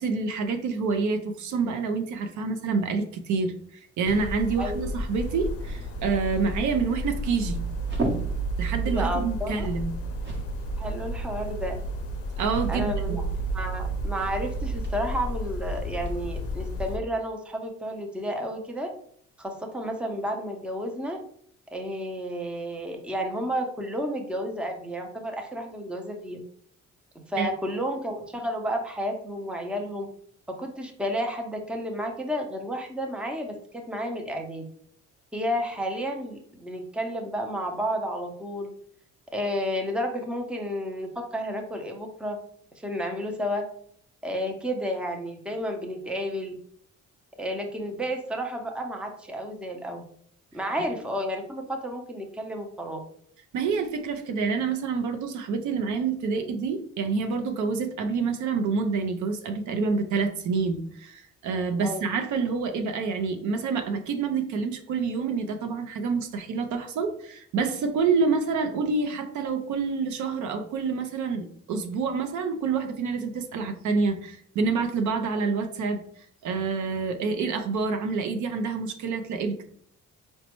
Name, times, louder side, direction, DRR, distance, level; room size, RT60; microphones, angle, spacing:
voice 1, 0.0-7.6 8.6-9.9 12.4-13.2 27.4-27.6 53.5-76.0 76.4-79.7, right 4 dB, 75° right, 6 dB, 0.6 m, -27 dB
sound 1, 2.7-16.1, right 1 dB, 35° right, 0.8 m, -41 dB
sound 2, 4.0-17.0, right 2 dB, 50° left, 0.5 m, -31 dB
voice 2, 8.9-9.7 10.8-11.7 12.7-13.2 13.5-18.9 19.4-21.2 21.7-26.4 27.3-30.1 30.5-34.7 35.3-38.7 39.3-42.4 42.7-43.6 44.2-46.5 47.4-50.0 50.5-53.0 61.8-62.1, equal, 5° right, 3 dB, 0.6 m, -31 dB
4.0 x 2.2 x 2.9 m, 0.64 s
cardioid pair, 90°, 30 cm